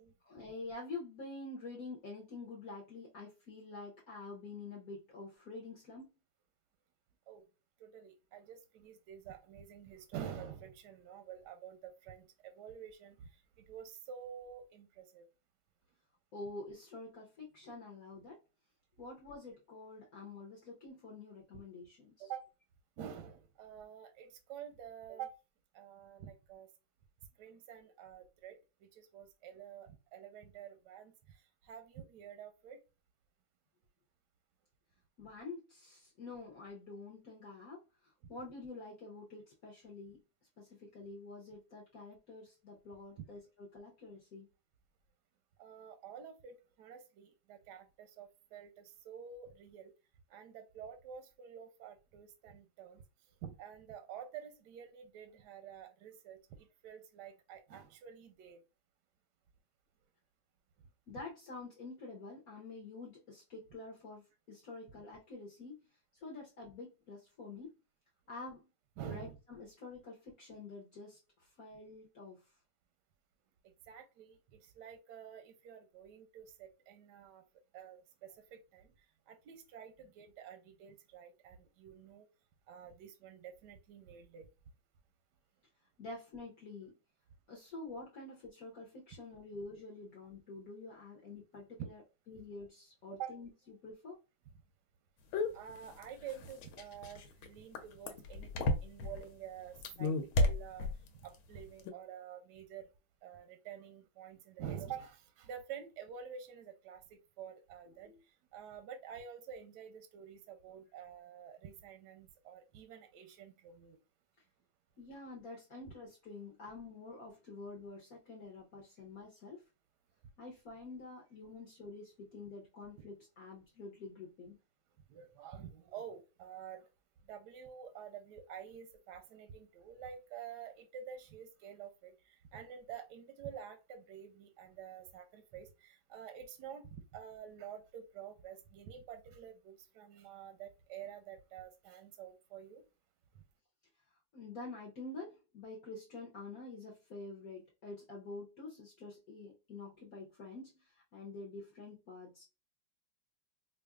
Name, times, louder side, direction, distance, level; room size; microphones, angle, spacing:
voice 1, 0.2-6.1 16.3-18.4 19.0-22.3 35.2-37.8 38.3-40.2 40.6-44.5 61.1-65.8 66.2-67.7 68.3-68.7 69.1-72.4 86.0-87.0 87.5-92.0 92.3-93.5 93.8-94.2 108.0-108.2 115.0-119.6 120.4-124.6 144.3-152.5, left 3 dB, 60° left, 1.1 m, -48 dB
voice 2, 7.8-13.3 13.6-15.3 22.2-22.4 23.0-25.3 25.7-26.7 27.4-32.8 45.6-49.9 50.3-53.0 53.4-58.6 69.0-69.4 73.9-77.4 77.7-78.9 79.3-82.3 82.7-84.5 91.8-91.9 93.1-93.3 95.5-100.9 101.2-102.9 103.2-108.1 108.5-114.0 125.1-126.8 127.3-136.8 137.1-142.8, right 8 dB, 70° right, 1.0 m, -49 dB
sound 1, 95.3-99.2 99.7-101.3 101.6-101.9, left 2 dB, 90° left, 1.5 m, -33 dB
4.6 x 2.5 x 2.3 m
omnidirectional pair, 2.2 m